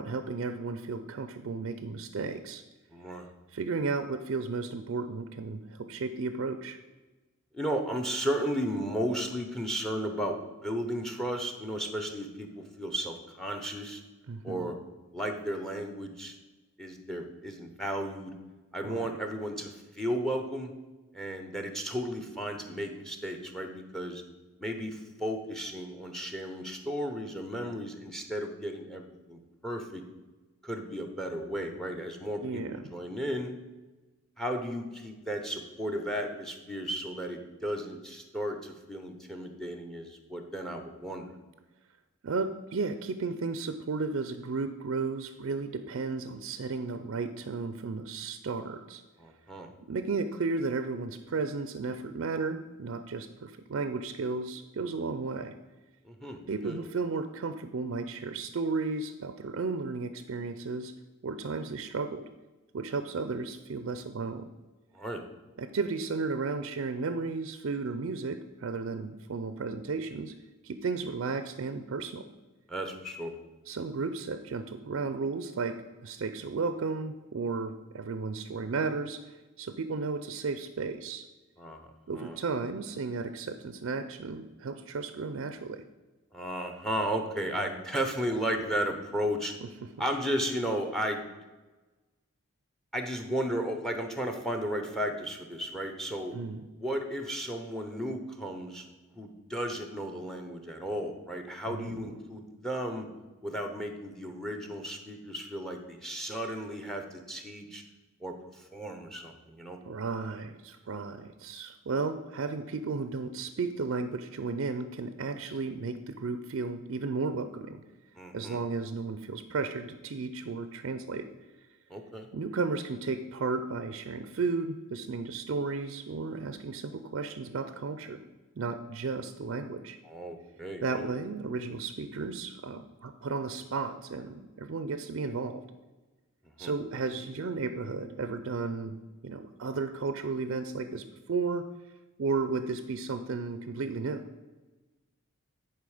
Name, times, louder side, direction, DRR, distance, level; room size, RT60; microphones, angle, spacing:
voice 1, 0.0-2.6 3.5-6.8 14.3-14.7 18.8-19.2 32.4-32.8 42.2-49.0 49.9-55.5 56.5-60.9 61.2-62.3 62.7-64.4 65.6-70.3 70.6-72.2 73.7-75.7 76.0-81.2 82.1-85.8 96.3-96.6 101.7-102.2 109.8-117.8 118.3-121.3 122.3-128.2 128.6-130.0 130.8-135.6 136.6-138.9 139.2-141.6 142.2-144.2, right 4 dB, 65° right, 9 dB, 0.4 m, -34 dB
voice 2, 2.9-3.3 7.5-14.0 14.4-14.8 15.1-16.3 16.8-18.3 18.7-20.7 21.1-24.2 24.6-30.0 30.6-33.5 34.4-41.2 49.2-49.7 56.0-56.8 64.9-65.2 72.7-73.3 81.6-82.4 86.3-89.5 90.0-91.2 92.9-96.4 96.8-98.9 99.2-103.1 103.4-107.8 108.2-109.8 118.2-118.6 121.9-122.3 130.0-131.0 136.6-136.7, equal, ahead, 5 dB, 0.7 m, -34 dB
10.5 x 4.6 x 4.9 m, 1.2 s
head